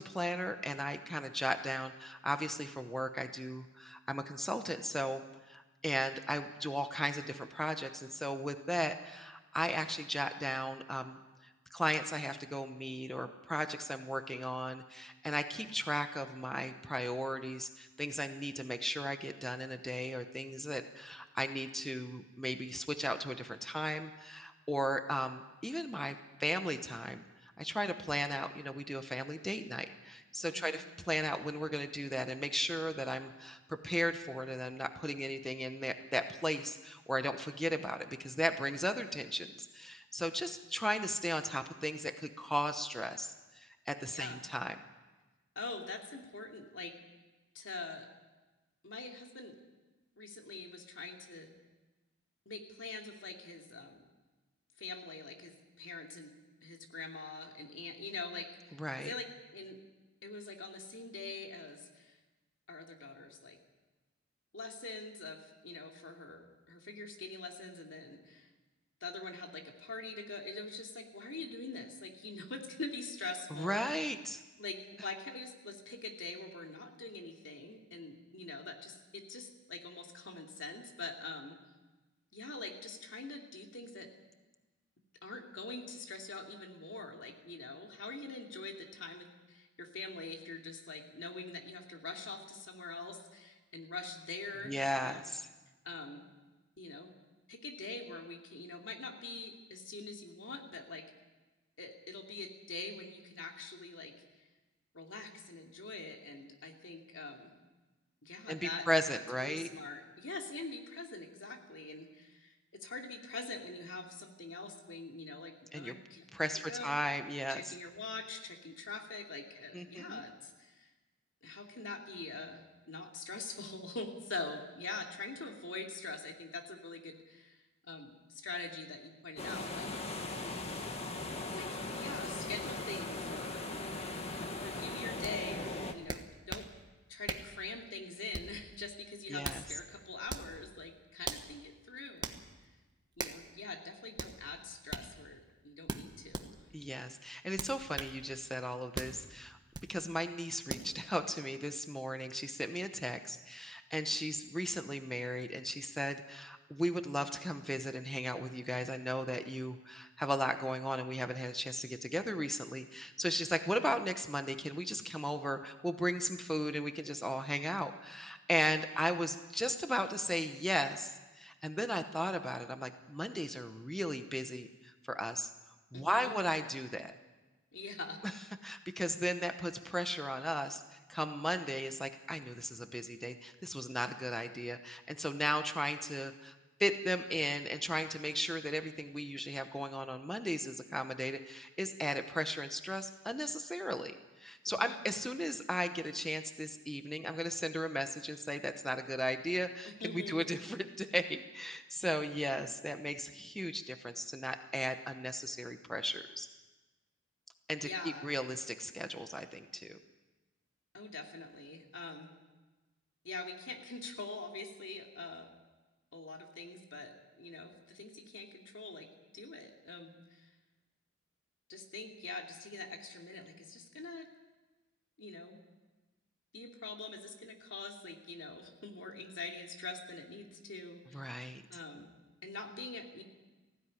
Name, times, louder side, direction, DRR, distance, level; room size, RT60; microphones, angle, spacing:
voice 1, 0.0-27.2 27.6-44.7 58.8-59.1 73.5-74.4 94.6-95.5 108.5-109.7 115.7-116.0 116.3-117.6 119.7-120.2 139.3-139.6 146.7-149.6 149.9-175.5 175.9-177.1 178.2-178.3 178.6-186.5 186.8-206.5 207.7-210.0 231.1-231.6, equal, ahead, 7 dB, 0.9 m, -36 dB
voice 2, 30.5-30.9 44.1-44.4 45.6-46.9 47.5-48.1 48.8-49.6 50.2-51.5 52.5-54.0 54.8-56.3 56.6-59.8 60.2-62.2 62.7-63.6 64.5-68.5 69.0-74.0 74.6-81.6 82.3-84.1 85.2-95.2 95.8-96.3 96.8-97.1 97.5-101.0 101.8-104.1 104.9-107.5 108.2-108.9 109.4-116.9 117.5-120.9 121.4-130.3 131.5-133.6 134.6-136.2 136.5-136.7 137.1-142.7 143.2-146.5 175.9-176.3 177.7-178.2 194.7-195.0 199.8-200.4 207.8-208.3 210.9-212.3 213.2-215.5 216.1-219.1 219.3-220.5 221.7-224.3 225.2-225.6 226.5-231.4 231.7-232.1 232.4-233.2, left 3 dB, 70° left, 2 dB, 2.7 m, -44 dB
sound 1, 129.4-135.9, left 2 dB, 30° left, 1.6 m, -39 dB
sound 2, 135.2-135.3 136.1-136.7 137.3-137.5 138.3-138.6 139.2-139.6 140.3-140.5 141.2-141.5 142.2-142.4 143.2-143.4 144.2-144.3 144.9-145.1 145.9-146.5 147.6-148.2 148.9-149.2 149.7-149.9 150.7-150.9, right 3 dB, 20° right, 1.2 m, -40 dB
19.5 x 16.0 x 9.8 m, 1.2 s
head